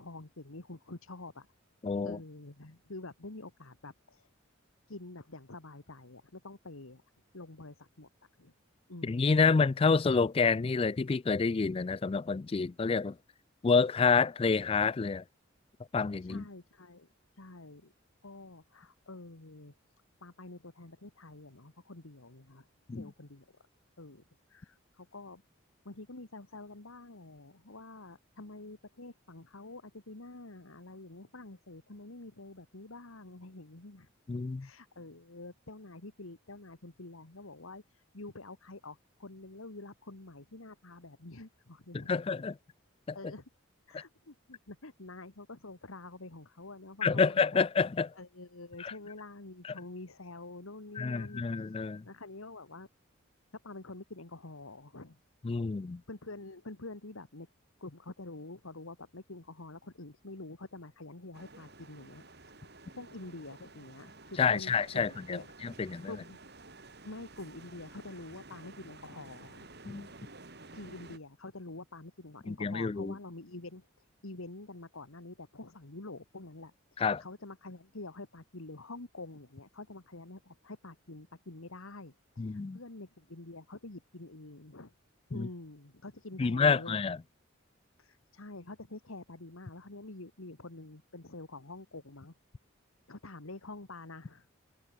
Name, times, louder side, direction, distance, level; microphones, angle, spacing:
voice 1, 0.0-1.5 2.0-4.3 4.9-7.0 7.3-8.1 8.4-8.5 8.9-9.6 16.2-17.1 17.4-17.9 18.2-19.7 20.2-22.7 23.0-23.5 24.0-24.2 24.5-25.4 25.8-34.1 34.6-42.2 43.1-43.5 43.9-47.6 48.1-51.4 52.0-52.9 53.6-55.2 56.1-57.5 57.8-62.2 62.9-65.5 66.1-66.4 67.0-69.7 70.7-76.7 77.2-84.9 85.3-87.0 88.0-92.3 93.1-94.5, left 2 dB, 85° left, 2.0 m, -47 dB
voice 2, 1.8-2.2 9.0-13.2 13.6-15.2 15.9-16.4 22.9-23.1 34.3-34.7 41.9-42.5 43.1-43.2 43.9-44.0 47.0-48.1 48.8-48.9 49.6-49.7 51.0-52.0 55.4-56.0 64.4-66.1 69.9-70.1 72.5-73.1 77.0-77.2 82.4-82.8 85.3-85.5 86.4-87.2, left 5 dB, 25° left, 0.3 m, -28 dB
sound 1, 61.3-71.2, right 3 dB, 50° right, 4.5 m, -52 dB
head